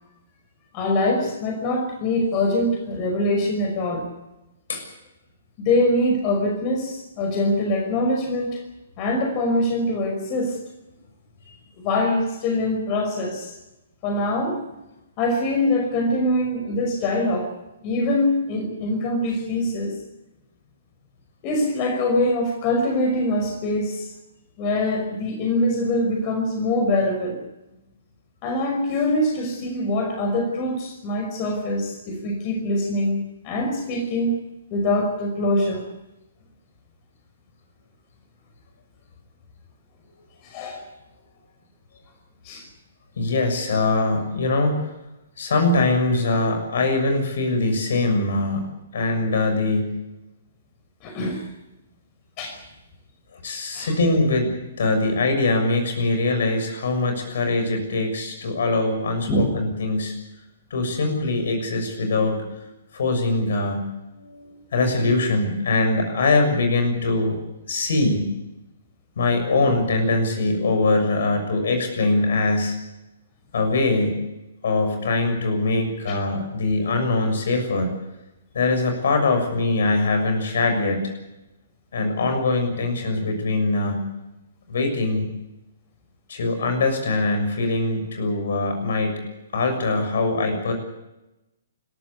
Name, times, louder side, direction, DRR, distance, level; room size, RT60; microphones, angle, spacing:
voice 1, 0.7-4.0 5.6-8.6 9.0-10.6 11.7-13.5 14.0-14.6 15.2-17.5 17.8-20.0 21.4-24.1 24.6-27.4 28.4-34.4 34.7-35.8 40.4-40.8 42.4-42.6 51.0-51.4 52.4-52.6 53.7-53.9 59.3-59.6, left 1 dB, 30° left, 3 dB, 5.5 m, -23 dB
voice 2, 43.2-44.8 45.4-48.7 48.9-50.0 53.3-60.1 60.7-62.5 62.9-63.8 64.2-67.4 67.7-68.3 69.2-72.8 73.5-74.2 74.6-77.9 78.5-81.1 81.9-84.0 84.7-85.3 86.3-89.2 89.5-90.7, left 2 dB, 60° left, 6 dB, 6.7 m, -22 dB
28.5 x 14.0 x 8.3 m, 0.95 s
figure-of-eight pair, 120°, 0 cm